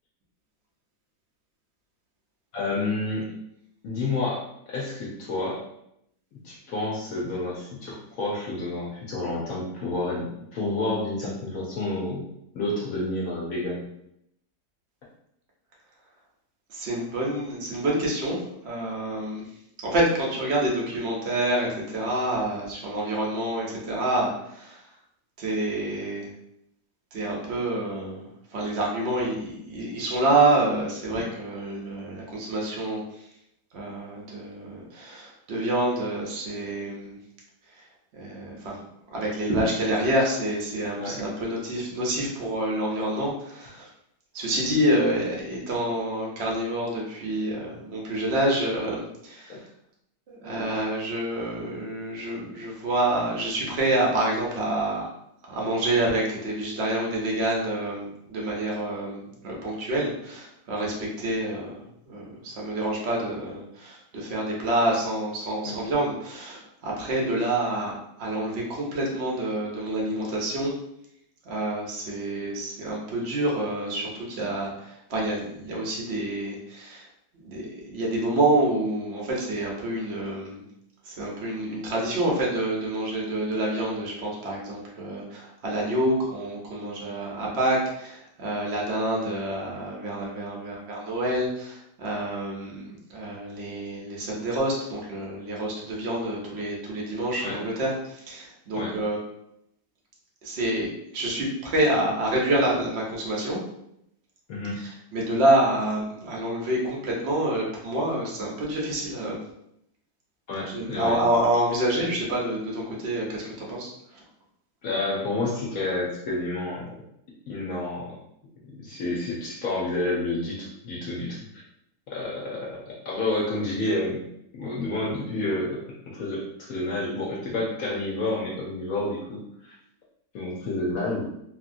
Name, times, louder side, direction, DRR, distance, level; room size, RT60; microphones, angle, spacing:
voice 1, 2.5-3.3 3.8-5.6 6.4-12.3 12.5-13.8 41.0-41.2 65.6-65.7 97.4-97.6 98.7-98.9 104.5-104.8 110.5-111.2 114.8-117.0 117.5-118.2 118.8-121.4 122.1-124.2 124.5-125.9 126.1-129.7 130.3-131.3, left 2 dB, 70° left, -4 dB, 0.9 m, -29 dB
voice 2, 16.7-19.4 19.8-24.8 25.4-26.3 27.1-33.0 33.7-37.2 38.1-38.8 39.1-43.9 44.3-49.6 50.3-55.1 55.5-61.7 62.0-70.7 71.4-77.0 77.3-80.6 81.0-99.2 100.4-100.9 101.1-103.6 105.1-109.4 110.7-114.2, right 1 dB, 65° right, -3 dB, 0.6 m, -27 dB
2.8 x 2.8 x 2.5 m, 0.76 s
omnidirectional pair, 1.9 m